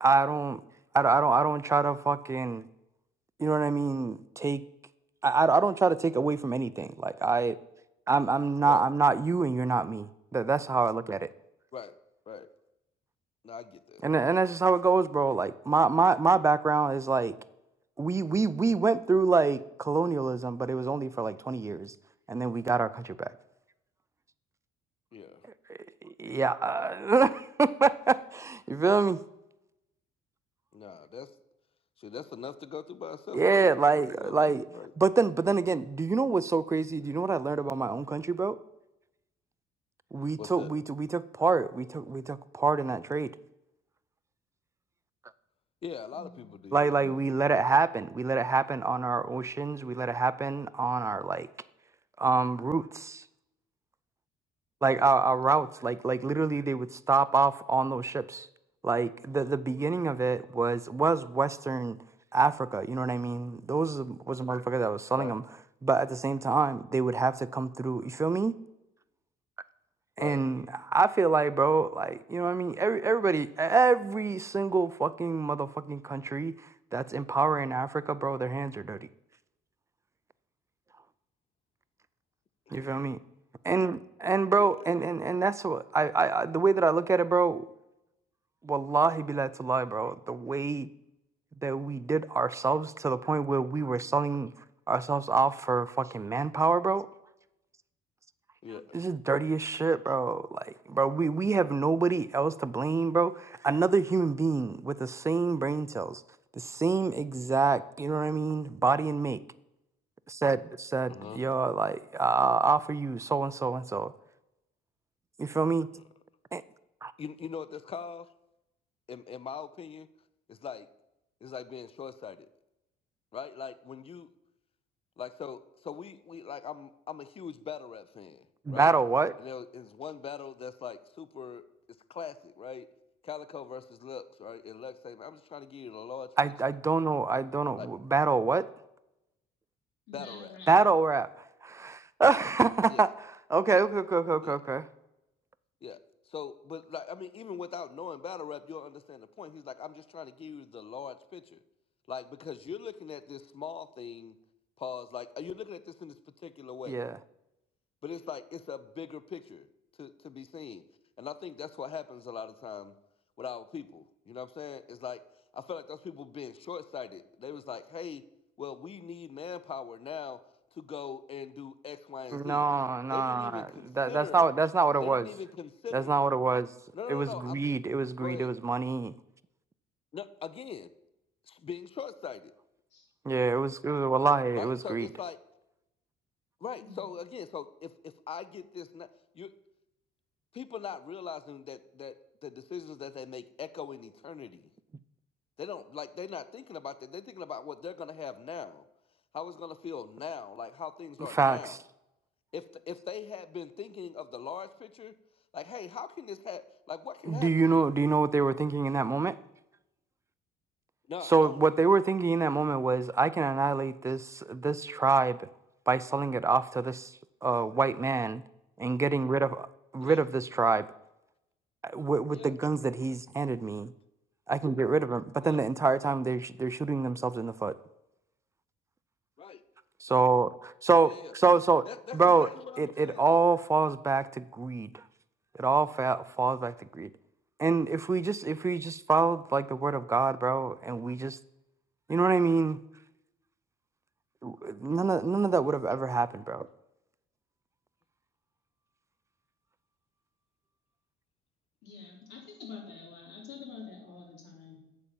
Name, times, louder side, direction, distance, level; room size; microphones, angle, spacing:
voice 1, 0.0-0.6 0.9-2.6 3.4-4.6 5.2-7.6 8.1-10.1 10.3-11.3 14.0-17.3 18.0-21.9 22.3-23.3 25.7-25.8 26.0-29.2 33.3-34.7 35.0-38.6 40.1-43.3 46.7-51.5 52.2-53.2 54.8-58.5 58.8-62.0 62.3-65.4 65.8-68.6 70.2-76.5 76.9-79.1 82.7-83.2 83.6-87.7 88.6-90.9 91.6-94.5 94.9-97.1 98.9-106.2 106.6-109.4 110.3-114.1 115.4-115.9 116.5-116.6 117.0-117.1 128.7-129.3 136.4-138.7 140.7-141.3 141.6-143.1 143.5-144.8 156.9-157.2 172.3-173.6 174.0-175.3 175.9-176.7 177.1-179.1 183.3-185.1 201.3-201.6 207.3-209.3 211.2-215.5 215.9-218.4 218.8-219.7 219.9-220.9 221.8-223.9 224.5-227.8 230.0-231.9 232.1-232.5 232.8-235.0 235.6-237.1 237.6-241.4 242.1-242.8 244.4-246.7, right 4 dB, 15° right, 0.4 m, -27 dB
voice 2, 13.4-14.0 25.1-25.5 30.7-31.3 32.0-33.7 34.2-34.9 40.4-40.7 45.8-46.9 55.0-55.2 65.2-65.4 70.2-70.4 82.7-83.0 84.5-84.8 98.6-98.8 111.1-111.4 115.9-116.0 117.2-118.3 119.1-120.1 120.5-120.9 121.4-122.5 123.3-124.3 125.2-128.9 129.4-131.7 132.1-132.9 133.2-136.5 137.8-137.9 140.1-140.6 142.9-143.0 144.4-144.6 145.8-146.0 146.3-151.6 152.1-154.4 154.8-157.0 158.0-159.7 160.0-160.8 161.2-162.9 163.4-165.2 165.5-168.2 168.6-170.4 170.7-172.7 173.1-174.5 175.0-176.2 176.9-177.6 178.2-178.6 180.1-180.9 181.5-182.5 184.5-185.4 186.6-189.1 189.3-189.5 190.5-192.2 192.4-194.7 195.6-198.8 199.3-201.8 202.5-205.1 205.5-207.9 211.1-211.6 220.0-220.2 222.3-222.5 225.4-225.6 229.4-229.6 231.0-231.3 231.9-233.4, left 7 dB, 35° left, 0.6 m, -41 dB
voice 3, 46.1-46.5 47.0-47.4 111.1-111.5 140.1-140.7 182.9-183.1 186.8-187.1 251.8-254.8, left 5 dB, 80° left, 3.4 m, -47 dB
8.7 x 7.3 x 7.0 m
cardioid pair, 110°, 17 cm